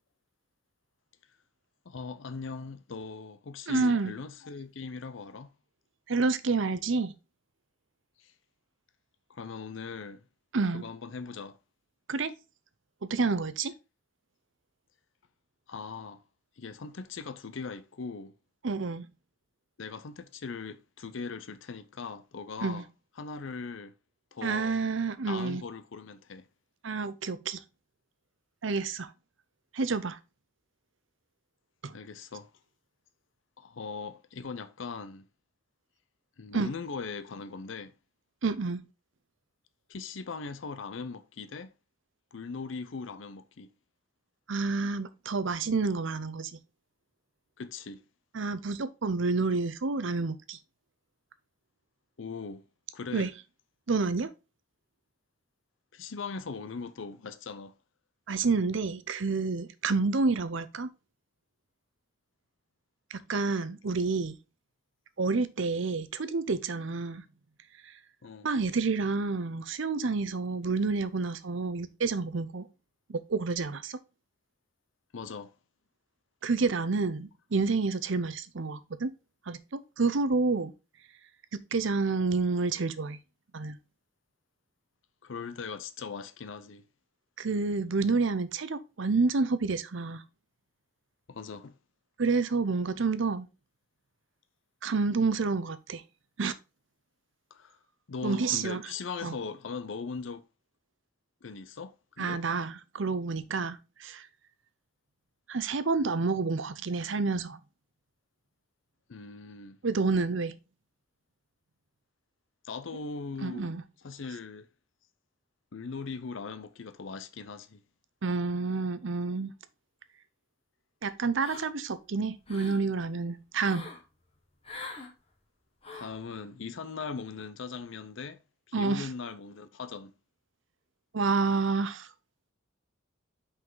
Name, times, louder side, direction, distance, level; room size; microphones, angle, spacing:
voice 1, 1.9-5.5 8.2-8.3 9.3-10.3 10.7-11.6 15.7-16.2 16.6-18.3 19.8-22.9 23.2-23.9 24.3-24.8 25.3-26.5 31.9-32.5 33.6-35.3 36.4-37.9 39.9-41.7 42.3-43.7 47.6-48.0 52.2-52.7 52.9-53.3 55.9-57.8 68.2-68.5 75.1-75.5 85.2-86.9 91.3-91.8 97.5-97.8 98.1-100.4 101.4-102.4 109.1-109.8 112.6-113.7 114.0-114.7 115.7-117.8 125.9-128.4 128.7-130.1, left 4 dB, 70° left, 0.6 m, -40 dB
voice 2, 3.7-4.1 6.1-7.1 10.5-10.8 12.1-12.3 13.0-13.7 18.6-19.1 22.6-22.8 24.4-25.6 26.8-27.6 28.6-29.1 29.7-30.2 31.8-32.0 36.5-36.7 38.4-38.9 44.5-46.5 48.3-50.6 53.1-53.3 53.9-54.3 58.3-60.9 63.1-64.4 65.2-67.2 68.4-72.7 73.1-74.0 76.4-79.1 79.5-80.7 81.5-83.2 83.5-83.8 87.4-90.2 92.2-93.5 94.8-96.0 96.4-96.5 98.2-98.8 99.2-99.3 102.2-104.3 105.5-107.6 109.8-110.6 113.4-113.8 118.2-119.5 121.0-123.8 128.7-129.1 131.1-132.1, right 4 dB, 70° right, 0.7 m, -29 dB
sound 1, 121.4-121.9 122.3-122.8 123.6-124.0 124.6-125.1 125.8-126.2, left 3 dB, 30° left, 1.4 m, -43 dB
5.5 x 5.5 x 3.9 m
head